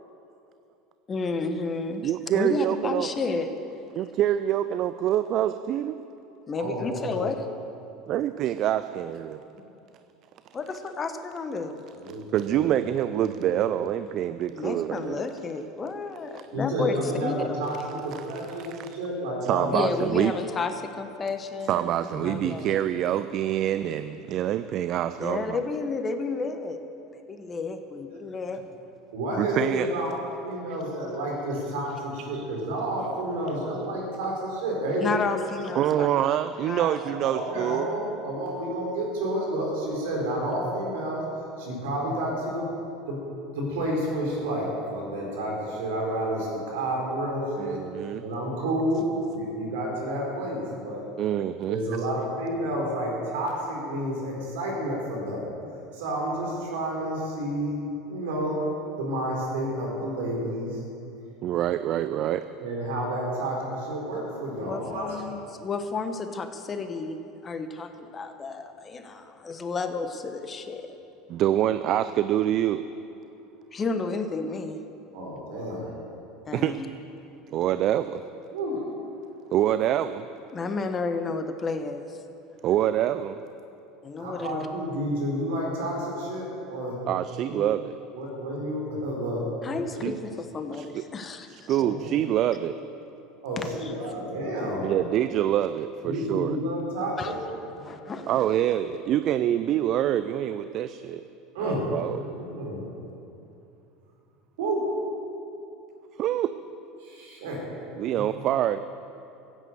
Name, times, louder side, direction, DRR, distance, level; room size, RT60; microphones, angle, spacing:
voice 1, 1.1-3.5 6.5-7.5 10.5-11.8 14.5-17.6 19.7-21.9 22.2-22.9 25.2-26.8 27.1-28.6 35.0-36.1 36.6-37.2 64.6-71.0 73.7-74.8 76.4-76.9 80.5-82.2 84.0-84.7 89.6-91.8 93.6-94.1 97.2-97.3 97.8-98.4, left 4 dB, 30° left, 8 dB, 1.2 m, -32 dB
voice 2, 2.0-3.1 3.9-6.0 8.1-9.4 12.3-15.2 18.6-18.8 19.5-20.3 21.7-25.6 29.4-29.9 32.3-32.5 35.8-37.9 47.6-48.2 51.2-51.8 61.4-62.4 71.3-72.8 76.5-76.7 77.5-78.2 79.5-80.3 82.6-83.4 87.1-88.0 90.0-90.1 90.7-91.0 91.7-92.8 94.8-96.6 98.3-101.2 101.6-102.2 106.2-106.5 108.0-108.8, right 11 dB, 45° right, 12 dB, 0.5 m, -26 dB
voice 3, 6.6-7.3 11.9-12.6 13.1-13.6 16.5-19.9 22.2-22.5 29.1-30.1 30.4-35.5 37.0-41.2 41.6-42.7 43.1-43.2 43.5-47.8 48.2-49.0 49.3-51.0 51.7-55.5 55.9-58.6 59.0-60.8 62.6-65.3 75.1-75.9 78.5-78.8 84.2-87.1 87.5-87.6 88.1-89.4 91.7-92.1 93.4-94.9 96.0-97.4 97.8-98.1 101.5-101.8 102.3-102.8 104.6-104.8 107.0-107.6 108.1-108.2, right 1 dB, 65° right, -1 dB, 4.3 m, -30 dB
15.5 x 9.2 x 8.0 m, 2.8 s
figure-of-eight pair, 75°, 0 cm